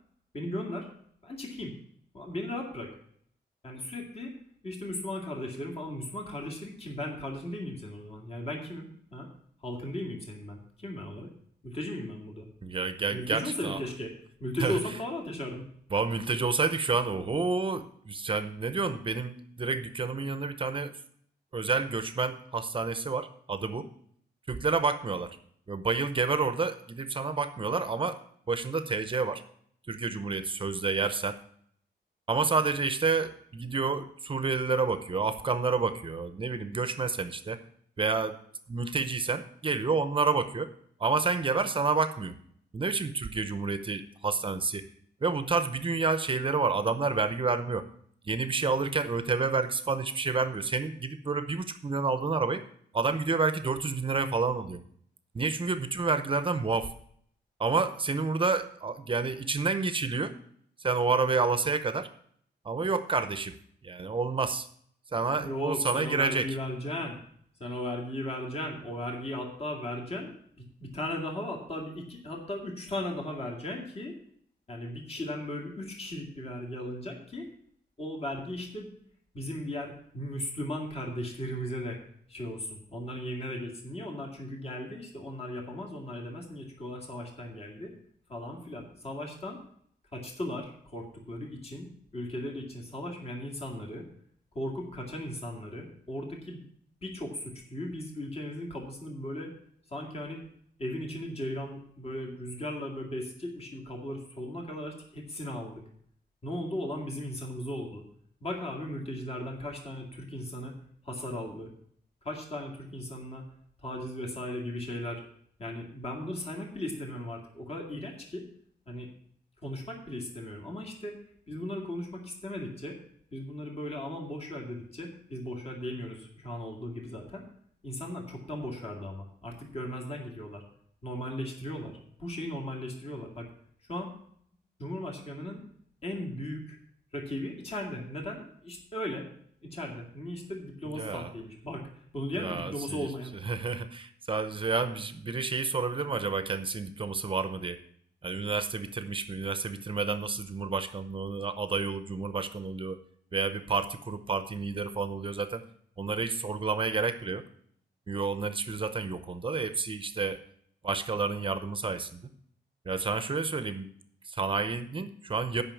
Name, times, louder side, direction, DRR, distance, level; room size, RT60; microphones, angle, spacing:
voice 1, 0.3-0.9 1.2-1.7 2.1-2.9 3.6-4.3 4.6-9.3 9.6-11.3 11.6-12.5 13.1-14.1 14.4-15.7 65.4-67.2 67.6-70.3 70.8-74.1 74.7-77.5 78.0-78.9 79.3-82.0 82.3-87.9 88.3-89.6 90.1-91.9 92.1-94.0 94.5-96.6 97.0-99.5 99.9-100.4 100.8-105.8 106.4-108.0 108.4-110.7 111.0-111.7 112.2-113.4 113.8-115.2 115.6-118.4 118.9-119.1 119.6-121.1 121.5-123.0 123.3-127.4 127.8-130.6 131.0-133.4 133.9-134.1 134.8-135.6 136.0-136.8 137.1-139.3 139.6-141.8 142.1-143.3, left 1 dB, 35° left, 0 dB, 2.2 m, -37 dB
voice 2, 12.6-13.8 14.6-14.8 15.9-20.9 21.5-23.9 24.5-25.4 25.7-28.2 28.5-29.4 29.9-31.4 32.3-37.6 38.0-38.4 38.7-40.7 41.0-42.3 42.7-44.8 45.2-47.9 48.3-52.6 52.9-54.8 55.3-56.9 57.6-60.3 60.8-62.1 62.6-63.5 63.8-64.7 65.1-66.5 140.8-141.3 142.3-143.1 143.4-147.8 148.2-153.0 153.3-155.6 156.0-157.4 158.1-160.4 160.8-162.3 162.9-163.9 164.3-165.6, right 4 dB, 30° right, 11 dB, 0.7 m, -29 dB
9.1 x 5.8 x 8.3 m, 0.64 s
wide cardioid pair, 160°, 18 cm